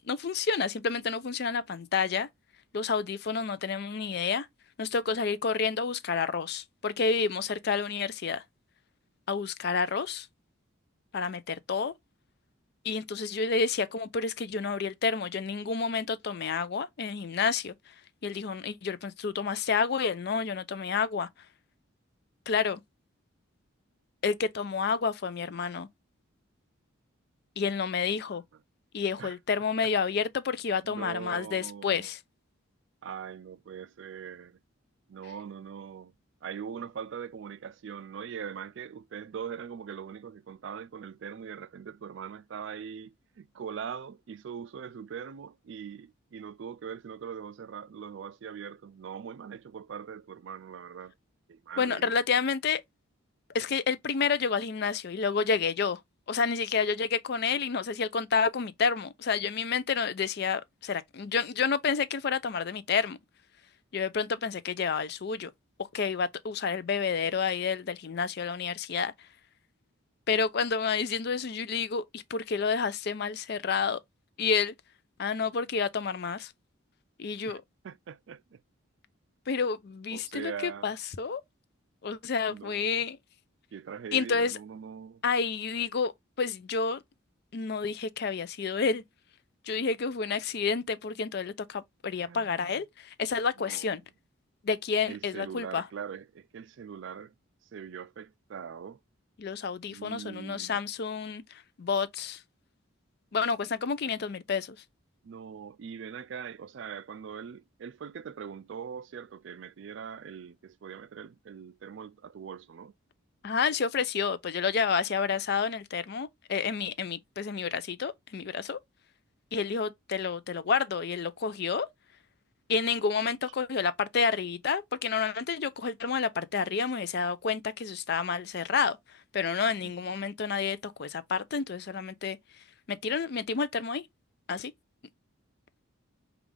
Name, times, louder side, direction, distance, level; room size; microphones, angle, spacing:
voice 1, 0.1-2.3 2.7-4.5 4.8-8.4 9.3-10.3 11.1-11.9 12.8-17.7 18.2-21.3 22.5-22.8 24.2-25.9 27.6-28.4 28.9-32.2 51.8-52.8 53.5-56.0 56.3-63.2 63.9-65.5 65.9-69.1 70.3-74.0 74.4-74.7 75.2-76.5 77.2-77.6 79.5-81.4 82.0-83.2 84.1-84.6 85.2-86.1 86.4-87.0 87.5-89.0 89.7-94.0 94.6-95.9 99.4-101.4 101.8-102.4 103.3-104.8 113.4-118.8 119.5-121.9 122.7-129.0 129.3-132.4 132.9-134.0 134.5-134.7, left 5 dB, 50° left, 0.4 m, -29 dB
voice 2, 30.8-32.1 33.0-34.6 35.1-36.1 36.4-51.1 51.5-52.1 77.4-77.6 77.8-78.6 80.1-80.9 82.5-83.0 83.7-85.2 92.2-92.8 93.6-94.0 95.1-97.3 97.7-99.0 99.9-100.8 105.2-112.9 129.8-130.1, right 7 dB, 60° right, 0.3 m, -42 dB
5.3 x 2.4 x 3.3 m
head